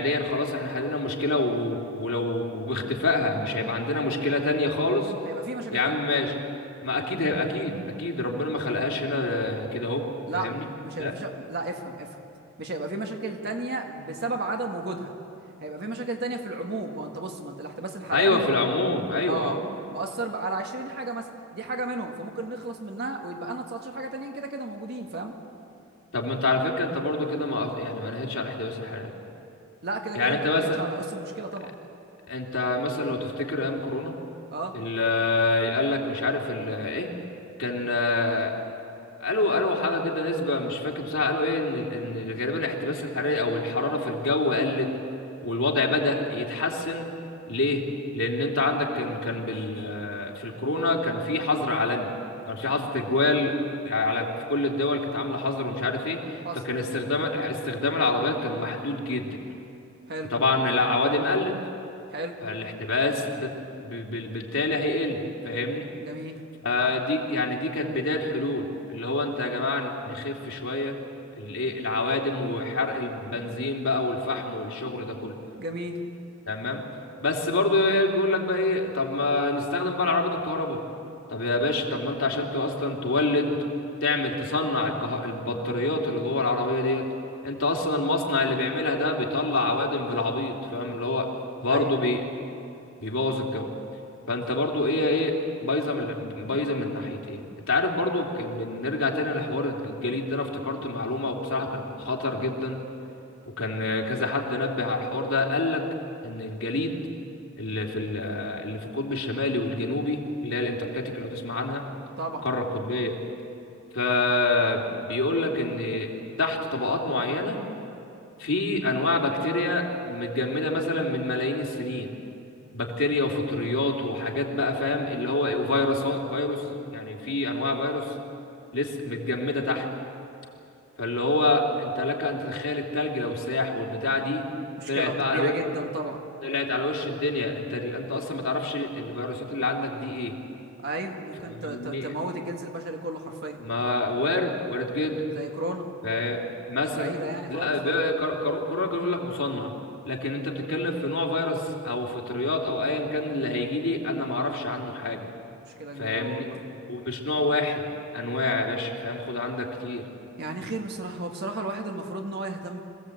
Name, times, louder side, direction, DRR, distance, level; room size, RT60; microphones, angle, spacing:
voice 1, 0.0-5.1 5.7-6.3 6.8-10.0 10.3-10.7 11.0-11.1 18.1-19.6 26.1-29.1 30.1-30.8 32.3-34.2 34.7-37.1 37.6-38.6 39.2-44.9 45.4-47.1 47.5-47.8 48.1-52.1 52.5-53.5 53.8-56.2 56.6-59.4 60.3-61.5 62.4-63.5 63.8-65.9 66.6-70.9 71.4-75.3 76.5-76.8 77.2-80.8 81.3-83.5 84.0-87.0 87.4-91.3 91.6-92.2 93.0-93.7 94.3-95.3 95.6-102.8 103.6-105.8 106.2-107.0 107.6-111.8 112.4-113.1 113.9-116.1 116.4-117.6 118.4-122.1 122.7-128.1 128.7-129.9 131.0-134.5 134.9-135.5 136.4-140.3 141.5-142.1 143.6-145.3 146.0-146.4 146.7-147.1 147.5-149.7 150.0-155.2 156.0-156.5 156.9-157.8 158.1-160.0, left 2 dB, 85° left, -1 dB, 2.9 m, -27 dB
voice 2, 5.3-6.0 10.3-10.6 10.8-12.2 12.6-15.1 15.6-18.4 19.3-19.6 19.9-25.3 29.8-31.7 34.5-34.8 56.4-56.6 60.1-60.3 62.1-62.4 66.0-66.4 75.6-76.0 91.7-92.0 112.2-112.5 134.8-136.2 140.8-143.6 145.3-145.9 146.8-148.0 155.6-156.6 160.4-162.8, right 2 dB, 55° right, 3 dB, 1.8 m, -33 dB
25.5 x 16.5 x 8.0 m, 2.7 s
head